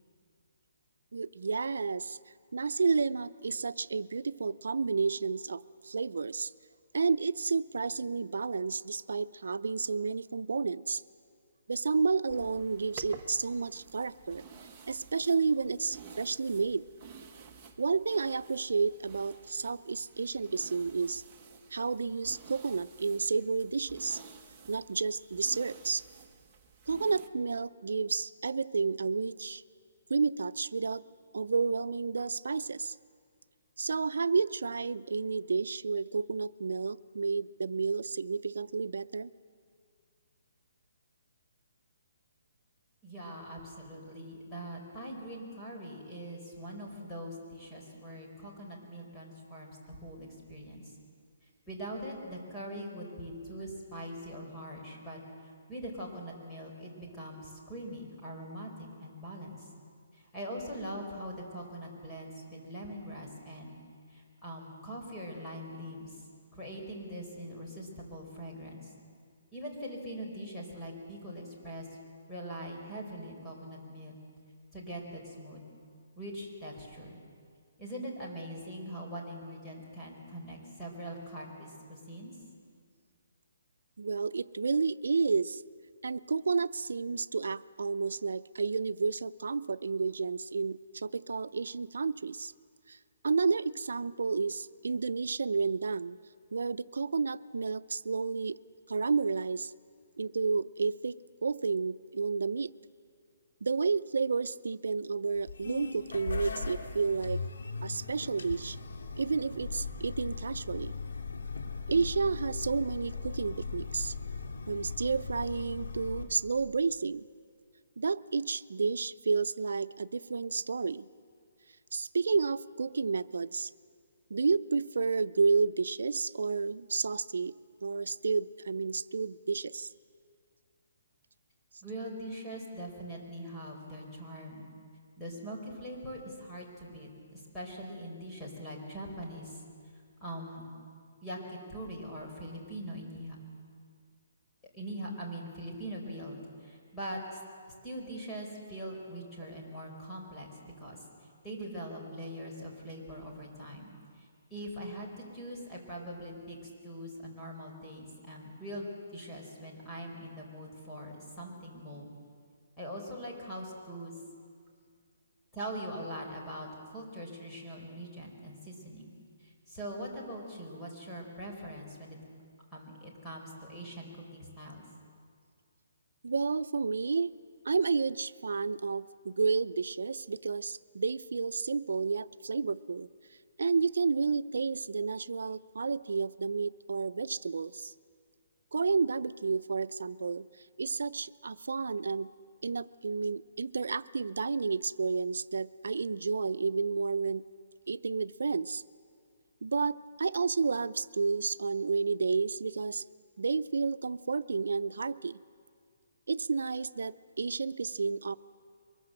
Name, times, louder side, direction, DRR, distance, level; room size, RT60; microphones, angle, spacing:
voice 1, 1.1-2.2 2.5-6.5 6.9-11.0 11.7-14.4 14.9-16.9 17.8-21.2 21.7-24.2 24.7-26.0 26.9-29.6 30.1-31.0 31.3-33.0 33.8-39.3 84.0-85.6 86.0-92.5 92.9-93.0 93.2-96.2 96.5-98.6 98.9-99.7 100.2-101.1 101.4-102.7 103.6-107.4 107.8-108.8 109.2-110.9 111.9-114.1 114.7-117.2 118.0-121.1 121.9-123.7 124.3-127.5 127.8-129.9 176.2-177.3 177.6-183.1 183.6-187.9 188.7-190.5 190.8-192.3 192.6-197.5 197.9-198.8 199.6-203.0 203.4-205.4 206.3-208.3, right 4 dB, 85° right, 16 dB, 0.6 m, -31 dB
sound 1, 12.3-27.3, right 5 dB, 20° right, 1.4 m, -52 dB
voice 2, 43.0-50.9 51.7-58.7 59.0-59.7 60.1-63.8 64.1-66.2 66.5-68.9 69.5-71.9 72.3-74.1 74.7-75.6 76.2-77.2 77.8-82.3 131.8-134.7 135.2-139.6 140.2-140.7 141.2-143.4 144.7-147.4 147.8-151.0 151.4-162.1 162.8-164.1 165.5-169.1 169.4-172.2 172.7-174.8, equal, 10° left, -4 dB, 4.4 m, -42 dB
sound 2, 105.3-116.2, left 4 dB, 85° left, 2.7 m, -38 dB
23.5 x 21.0 x 7.8 m, 2.1 s
hypercardioid pair, 165°, 0 cm